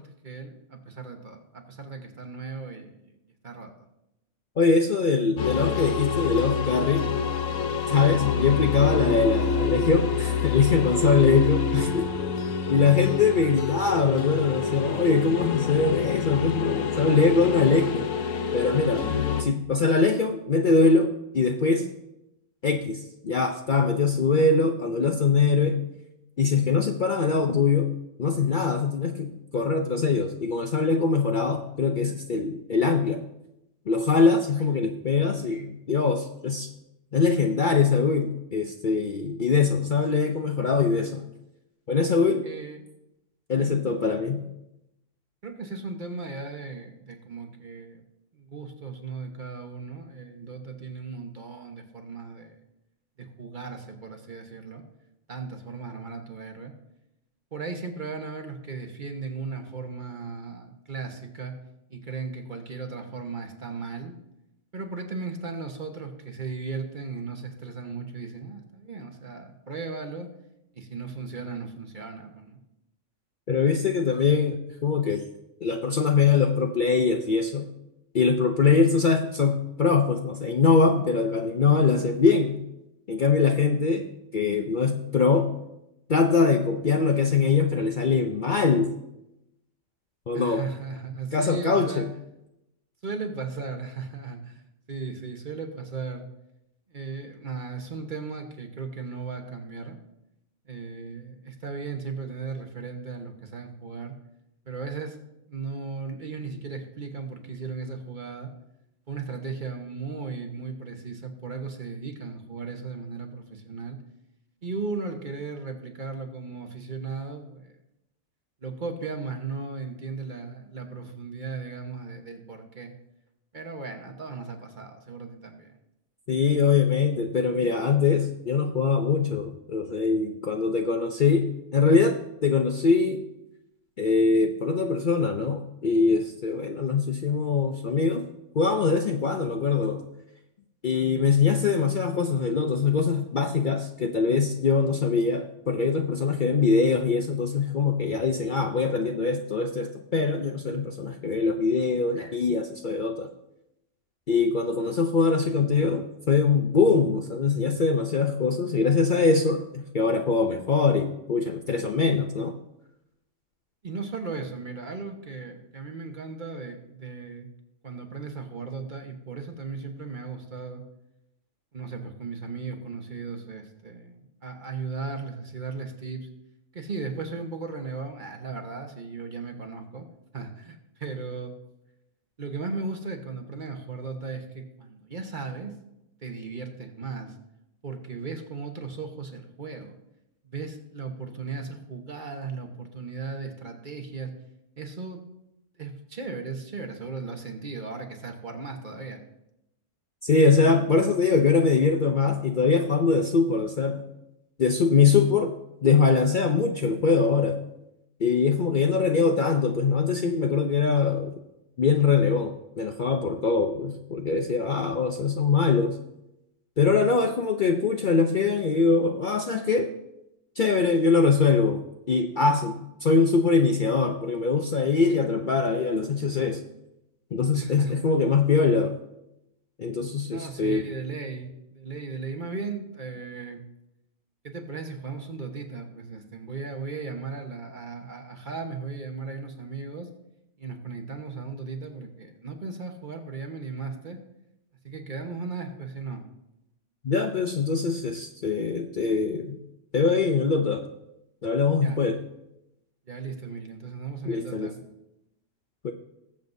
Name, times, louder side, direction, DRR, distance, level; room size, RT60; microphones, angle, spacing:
voice 1, 0.0-3.1 3.4-3.7 42.4-42.9 45.4-48.0 48.3-52.6 53.2-54.8 55.3-56.7 57.5-61.6 61.9-64.1 64.7-70.3 70.7-72.6 90.3-92.1 93.0-96.3 96.9-100.0 100.6-104.2 104.7-105.2 105.5-108.5 109.1-114.0 114.6-117.7 118.6-122.9 123.5-125.7 163.8-167.5 167.8-170.9 171.7-176.3 176.7-180.1 180.3-181.6 182.4-185.7 186.2-187.4 187.8-190.0 190.4-194.3 194.8-195.2 195.8-199.2 227.5-228.1 230.3-233.6 234.4-240.1 240.6-244.2 244.8-246.2 251.8-252.1 253.1-254.9, right 4 dB, 40° right, 4 dB, 1.2 m, -36 dB
voice 2, 4.6-7.1 7.9-12.1 12.7-18.1 18.5-19.1 19.4-21.9 22.6-25.8 26.4-27.9 28.2-33.2 33.9-36.7 37.1-41.3 41.9-42.5 43.5-44.4 73.5-75.2 75.6-77.7 78.1-82.6 83.1-84.1 84.3-85.5 86.1-89.0 90.3-90.6 91.3-92.1 126.3-131.5 131.7-133.2 134.0-138.3 138.5-140.1 140.8-153.3 154.3-162.6 200.2-204.0 204.6-205.5 205.8-207.6 208.2-211.3 211.8-216.0 216.8-219.9 220.6-226.6 227.3-229.0 229.8-230.8 247.0-249.6 249.9-250.9 251.4-252.2 254.2-254.7 255.8-255.9, left 5 dB, 50° left, 5 dB, 0.6 m, -23 dB
sound 1, 5.4-19.4, left 6 dB, 85° left, 1.2 m, -27 dB
20.0 x 7.5 x 2.6 m, 0.87 s
omnidirectional pair, 1.3 m